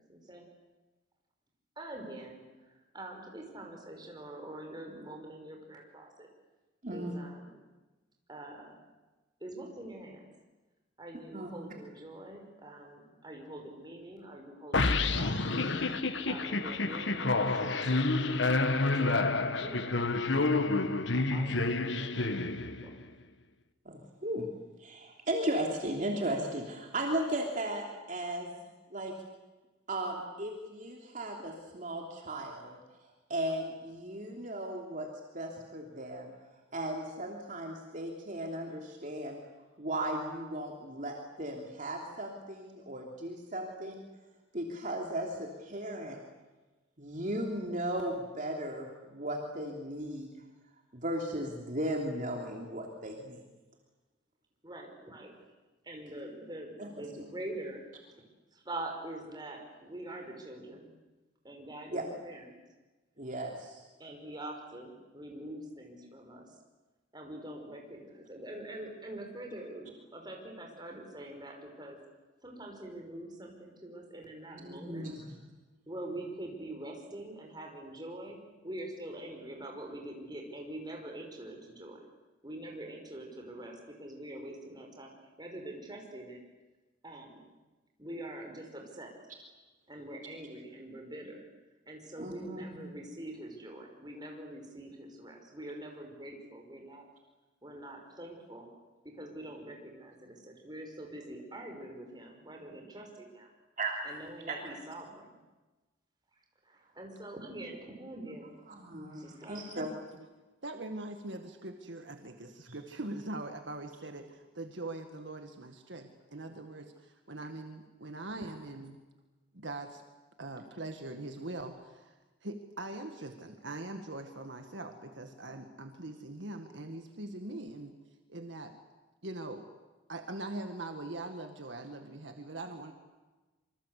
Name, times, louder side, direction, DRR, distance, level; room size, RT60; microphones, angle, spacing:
voice 1, 0.1-0.5 1.8-6.3 6.9-7.6 8.3-8.8 9.4-10.3 11.0-15.9 16.3-18.3 18.9-20.8 21.1-21.6 21.8-23.0 54.6-55.3 55.8-58.1 58.5-60.9 61.4-62.6 64.0-66.6 67.1-72.0 72.4-75.1 75.9-82.0 82.4-86.4 87.0-87.4 88.0-89.1 89.9-91.5 91.9-97.1 97.6-98.7 99.0-103.5 104.0-105.4 106.3-108.5 109.1-109.7, right 1 dB, 20° right, 2 dB, 5.4 m, -45 dB
sound 1, 14.7-23.0, left 3 dB, 65° left, 1.4 m, -29 dB
voice 2, 23.8-24.5 24.8-28.5 28.9-29.1 29.9-32.8 33.3-35.1 35.3-36.3 36.7-39.4 39.8-44.0 44.5-46.2 47.0-50.3 50.9-53.4 61.9-62.0 63.2-63.8 74.6-75.2 92.2-92.6 103.8-103.9 108.8-109.9, right 1 dB, 40° right, 1 dB, 3.1 m, -36 dB
voice 3, 109.7-110.3 110.6-119.0 119.5-120.0 120.4-122.1 122.4-127.9 128.3-128.7 129.2-129.7 130.1-132.9, right 2 dB, 65° right, 6 dB, 1.9 m, -42 dB
26.5 x 25.5 x 8.4 m, 1.2 s
head